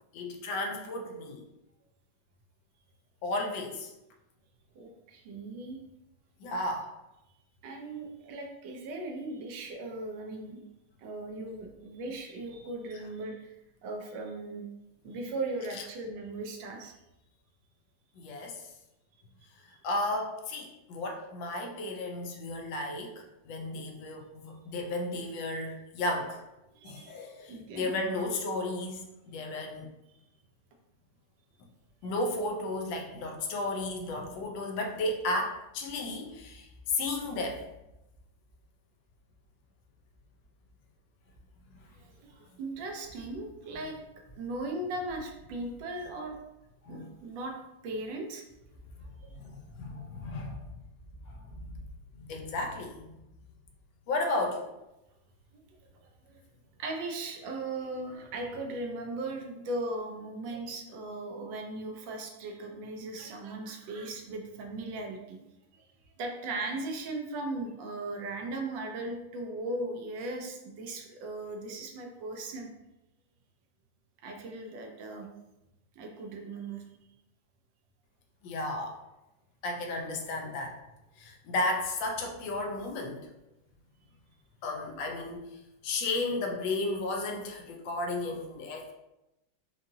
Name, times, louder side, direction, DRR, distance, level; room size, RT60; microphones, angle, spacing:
voice 1, 0.1-1.4 3.2-3.9 6.4-6.9 18.2-18.7 19.8-26.4 26.8-29.9 32.0-37.6 46.8-47.0 49.4-50.6 51.3-51.6 52.1-53.1 54.1-54.7 78.4-79.0 79.6-80.7 81.2-83.3 84.6-85.4 85.8-88.9, left 2 dB, 85° left, 2 dB, 1.4 m, -33 dB
voice 2, 4.8-5.8 7.6-10.6 11.0-13.5 13.8-14.6 15.0-16.9 26.7-27.1 27.5-27.9 32.0-32.1 33.6-33.7 42.0-44.0 44.4-46.4 46.9-47.6 47.8-48.4 49.2-49.3 56.0-56.4 56.8-65.4 65.7-65.9 66.2-72.7 74.2-75.3 76.0-76.9, right 2 dB, 85° right, 2 dB, 1.4 m, -38 dB
4.9 x 2.7 x 2.7 m, 0.92 s
omnidirectional pair, 2.0 m